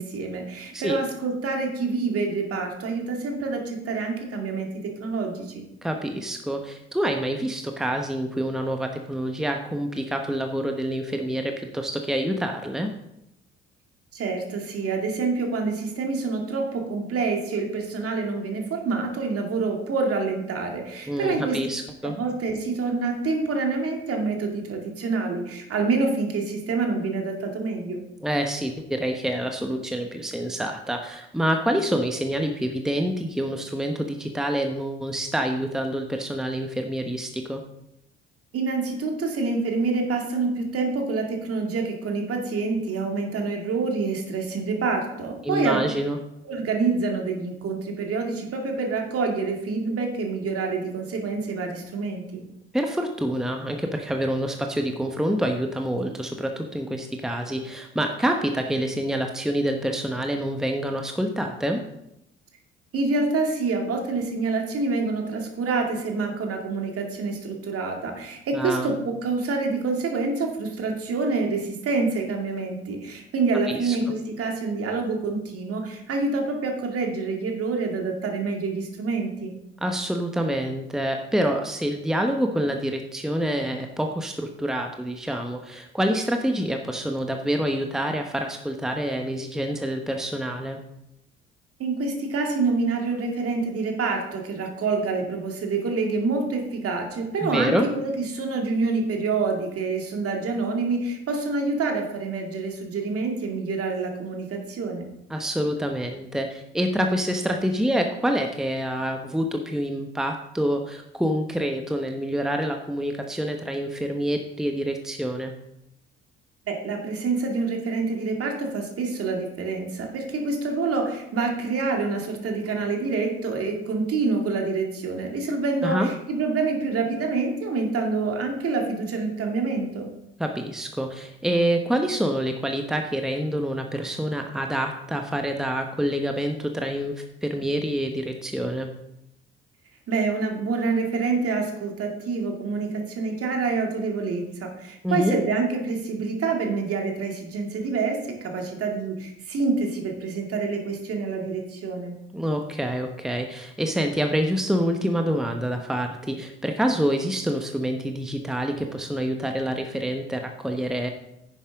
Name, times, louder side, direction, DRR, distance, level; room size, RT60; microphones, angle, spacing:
voice 1, 0.0-5.7 14.1-21.6 22.0-28.0 38.5-45.8 46.4-52.4 62.9-79.5 91.8-105.1 116.7-130.1 140.1-152.1, right 4 dB, 45° right, 2 dB, 2.4 m, -27 dB
voice 2, 5.8-12.9 21.1-22.1 28.2-37.6 45.4-46.2 52.7-61.8 68.5-68.9 73.7-74.0 79.8-90.8 97.4-97.9 105.3-115.5 125.8-126.1 130.4-138.9 145.0-145.4 152.3-161.1, equal, ahead, 4 dB, 1.1 m, -27 dB
10.0 x 9.7 x 3.6 m, 0.83 s
figure-of-eight pair, 50°, 32 cm